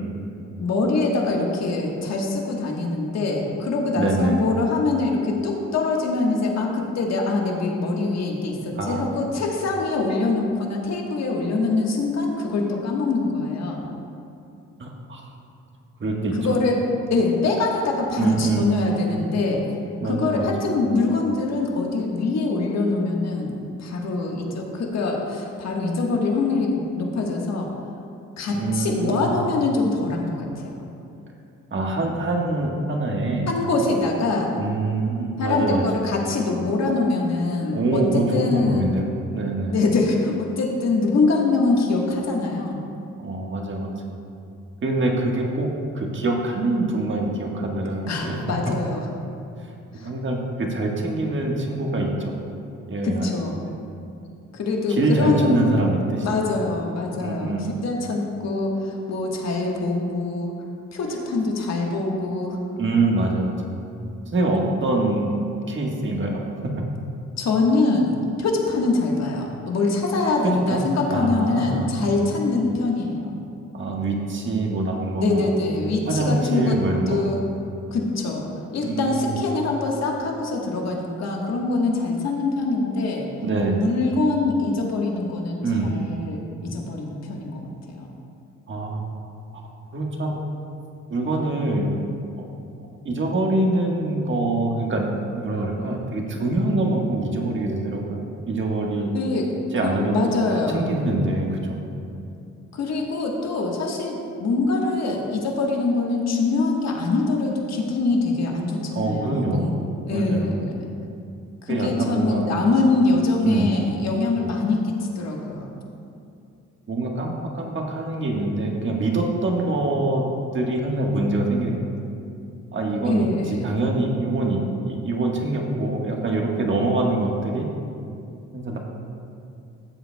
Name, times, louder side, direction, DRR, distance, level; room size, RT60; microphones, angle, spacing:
voice 1, 0.6-13.9 16.3-16.8 17.1-19.7 20.0-27.7 28.4-30.8 33.5-34.5 35.4-38.8 39.7-42.8 48.1-49.1 49.9-50.1 53.0-53.6 54.5-55.6 56.2-60.5 60.9-62.6 67.4-73.4 75.2-76.8 77.1-77.5 77.9-78.5 78.7-83.3 83.8-88.1 99.1-99.5 99.8-100.8 102.7-109.7 110.1-110.9 111.6-115.7 123.0-123.6, left 3 dB, 60° left, 0 dB, 1.5 m, -24 dB
voice 2, 3.9-4.4 8.8-9.0 14.8-15.2 16.0-16.6 18.1-18.7 20.0-20.5 28.5-29.2 31.7-33.5 34.5-35.8 37.7-39.0 39.3-39.7 43.2-43.9 44.8-48.4 50.0-52.3 52.9-53.3 54.9-56.4 57.2-57.6 62.8-63.5 64.3-65.4 65.7-66.4 70.4-70.8 71.1-71.8 73.7-75.5 76.1-77.2 78.8-79.3 83.4-83.9 85.6-85.9 88.7-89.0 89.9-90.4 91.1-91.9 92.4-92.5 93.0-95.1 95.3-99.1 99.7-101.8 108.9-109.7 110.1-110.5 111.7-112.5 113.4-113.7 116.9-120.2 120.5-121.8 122.7-127.7 128.5-128.8, right 2 dB, 40° right, 0 dB, 1.5 m, -24 dB
15.0 x 7.7 x 2.3 m, 2.6 s
cardioid pair, 90°, 30 cm